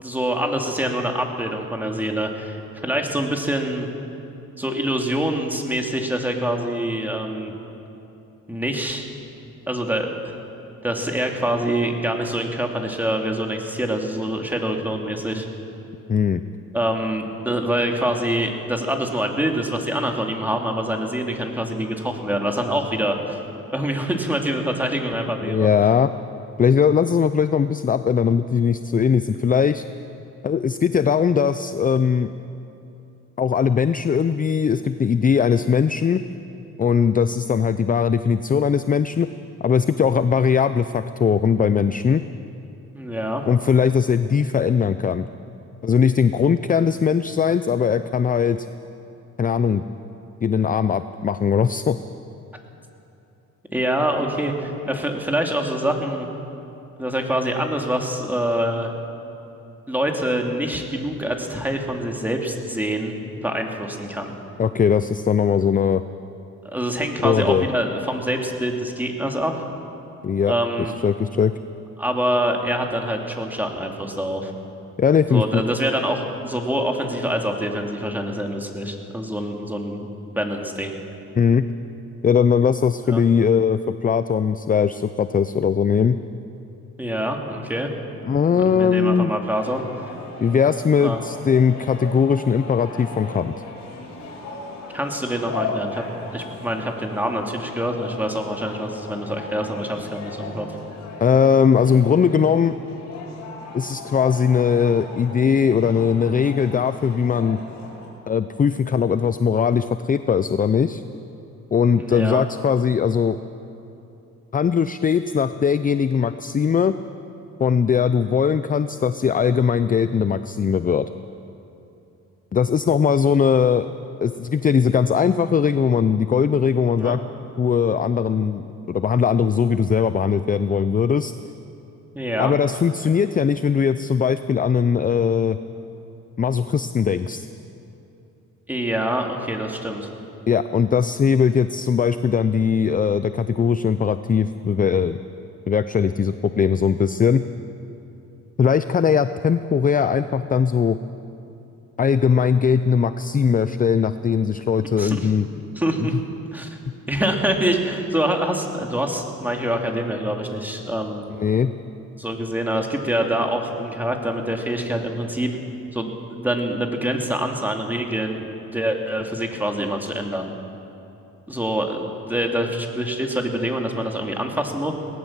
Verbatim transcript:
so alles ist ja nur eine Abbildung von der Seele. Vielleicht so ein bisschen so illusionsmäßig, dass er quasi ähm, nicht, also da, dass er quasi gar nicht so in körperlicher Version existiert, also so Shadow-Clone-mäßig. Hm. Ähm, weil quasi das alles nur ein Bild ist, was die anderen von ihm haben, aber seine Seele kann quasi nie getroffen werden, was dann auch wieder irgendwie ultimative Verteidigung einfach wäre. Ja, vielleicht lass uns mal vielleicht noch ein bisschen abändern, damit die nicht so ähnlich sind. Vielleicht, also es geht ja darum, dass ähm, auch alle Menschen irgendwie, es gibt eine Idee eines Menschen und das ist dann halt die wahre Definition eines Menschen, aber es gibt ja auch variable Faktoren bei Menschen. Ja. Und vielleicht, dass er die verändern kann. Also nicht den Grundkern des Menschseins, aber er kann halt, keine Ahnung, jeden Arm abmachen oder so. Ja, okay. Ja, vielleicht auch so Sachen, dass er quasi alles, was äh, Leute nicht genug als Teil von sich selbst sehen, beeinflussen kann. Okay, das ist dann nochmal so eine... Also es hängt quasi auch wieder vom Selbstbild des Gegners ab. Ja, ähm, ich check, ich check. Aber er hat dann halt schon starken Einfluss darauf. Ja, nicht. So, das wäre dann auch sowohl offensiv als auch defensiv wahrscheinlich sehr nützlich. Also so ein, so ein Balance-Ding. Mhm. Ja, dann, dann lass das für ja. die äh, für Platon slash Sokrates oder so nehmen. Ja, okay. Ähm, Wir nehmen einfach mal Platon. Wie wär's mit ah. dem kategorischen Imperativ von Kant? Kannst du den nochmal erklären? Ich, hab, ich meine, ich habe den Namen natürlich gehört und ich weiß auch wahrscheinlich, was es ist, wenn du es erklärst, aber ich habe es gar nicht so im Kopf. Ähm, also im Grunde genommen ist es quasi eine Idee oder eine, eine Regel dafür, wie man äh, prüfen kann, ob etwas moralisch vertretbar ist oder nicht. Und dann ja. sagst quasi, also handle stets nach derjenigen Maxime, von der du wollen kannst, dass sie allgemein geltende Maxime wird. Das ist nochmal so eine, es, es gibt ja diese ganz einfache Regel, wo man, die goldene Regel, wo man ja. sagt, tue anderen oder behandle andere so, wie du selber behandelt werden wollen würdest. Ja. Aber das funktioniert ja nicht, wenn du jetzt zum Beispiel an einen äh, Masochisten denkst. Ja, okay, das stimmt. Ja, und das hebelt jetzt zum Beispiel dann die, äh, der kategorische Imperativ bewer bewerkstelligt diese Probleme so ein bisschen. Vielleicht kann er ja temporär einfach dann so allgemein geltende Maximen erstellen, nach denen sich Leute irgendwie... ja, ich, so hast, du hast My Hero Academia, glaube ich, nicht ähm, nee. so gesehen, aber es gibt ja da auch einen Charakter mit der Fähigkeit im Prinzip so dann eine begrenzte Anzahl an Regeln der äh, Physik quasi immer zu ändern. So, da besteht zwar die Bedingung, dass man das irgendwie anfassen muss,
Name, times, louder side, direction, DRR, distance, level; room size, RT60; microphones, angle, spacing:
voice 1, 0.0-3.9 4.6-7.5 8.5-9.1 9.7-10.3 10.8-15.5 16.7-23.4 23.7-25.7 42.9-43.4 53.7-56.3 57.0-58.9 59.9-64.3 66.7-69.6 70.5-70.9 72.0-74.5 75.3-80.1 80.4-81.0 83.1-83.2 87.0-87.9 88.5-89.8 91.0-91.2 94.9-96.0 96.3-100.7 112.0-112.4 127.0-127.2 132.1-132.5 138.7-140.1 155.0-155.3 155.8-156.1 156.5-156.8 157.1-161.2 162.2-165.5 165.9-168.5 168.7-170.5 171.5-174.9, equal, 5° right, 2 dB, 2.6 m, -25 dB
voice 2, 16.1-16.4 25.4-26.1 26.6-29.8 30.4-32.3 33.4-36.2 36.8-39.3 39.6-42.2 43.5-45.3 45.8-48.6 49.4-49.8 50.4-52.0 64.6-66.0 67.2-67.6 70.2-70.5 71.0-71.5 75.0-75.6 81.4-81.7 82.2-86.2 88.3-89.3 90.4-93.5 101.2-102.7 103.7-107.6 108.3-111.0 111.7-113.4 114.5-116.9 117.6-121.0 122.5-123.9 124.2-127.2 127.6-131.3 132.4-135.6 136.4-137.5 140.5-145.2 145.7-147.4 148.6-151.0 152.0-155.5 156.0-156.1 161.4-161.7, left 7 dB, 30° left, 12 dB, 0.5 m, -20 dB
sound 1, 89.5-108.1, left 3 dB, 65° left, 5.1 m, -37 dB
19.0 x 18.5 x 7.4 m, 2.8 s
cardioid pair, 90°, 30 cm